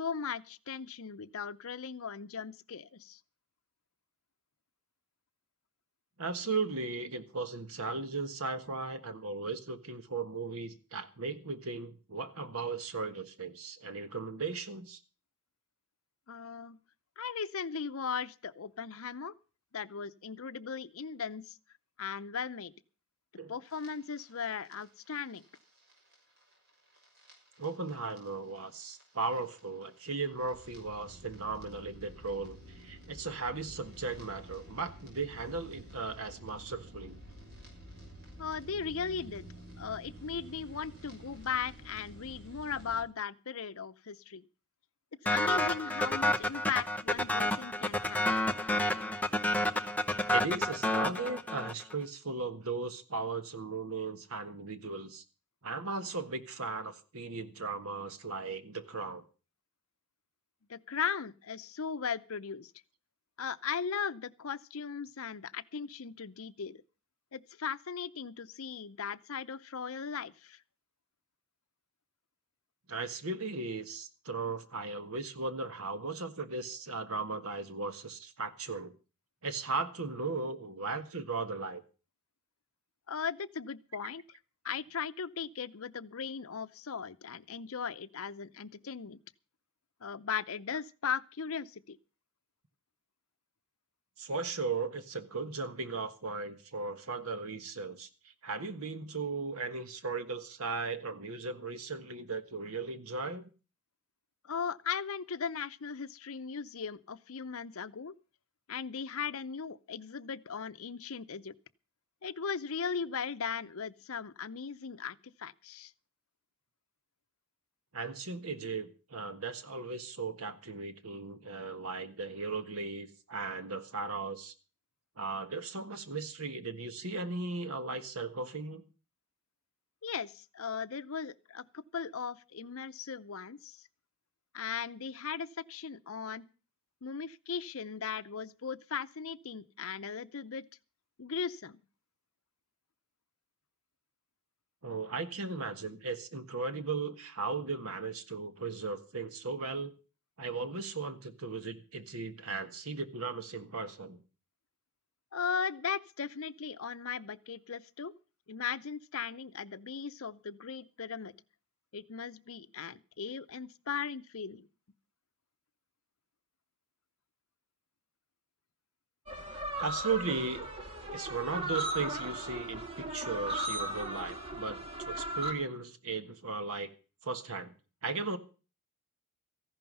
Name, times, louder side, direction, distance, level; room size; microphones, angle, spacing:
voice 1, 0.0-3.2 16.3-16.8 17.2-19.3 19.7-21.6 22.0-22.7 23.5-25.5 38.4-39.5 39.8-44.5 45.2-48.3 60.7-62.7 63.4-66.8 67.3-70.6 83.1-84.2 84.6-89.2 90.0-92.0 104.4-108.1 108.7-111.5 112.2-115.9 130.0-133.8 134.5-136.5 137.0-140.7 141.2-141.8 155.3-158.1 158.5-161.3 161.9-164.7, left 6 dB, 70° left, 0.7 m, -37 dB
voice 2, 6.2-15.0 23.4-23.5 27.6-37.2 50.3-55.2 55.6-59.2 72.9-78.9 79.4-81.8 94.2-103.5 117.9-124.5 125.2-128.8 144.8-149.9 150.4-154.2 169.8-170.7 171.1-176.9 177.2-177.7 178.0-178.4, right 4 dB, 80° right, 1.5 m, -37 dB
sound 1, 23.6-43.0, equal, 45° right, 6.2 m, -51 dB
sound 2, 45.2-51.9, left 1 dB, 5° left, 0.8 m, -30 dB
sound 3, 169.3-175.5, right 1 dB, 25° right, 1.9 m, -37 dB
15.0 x 11.5 x 5.5 m
head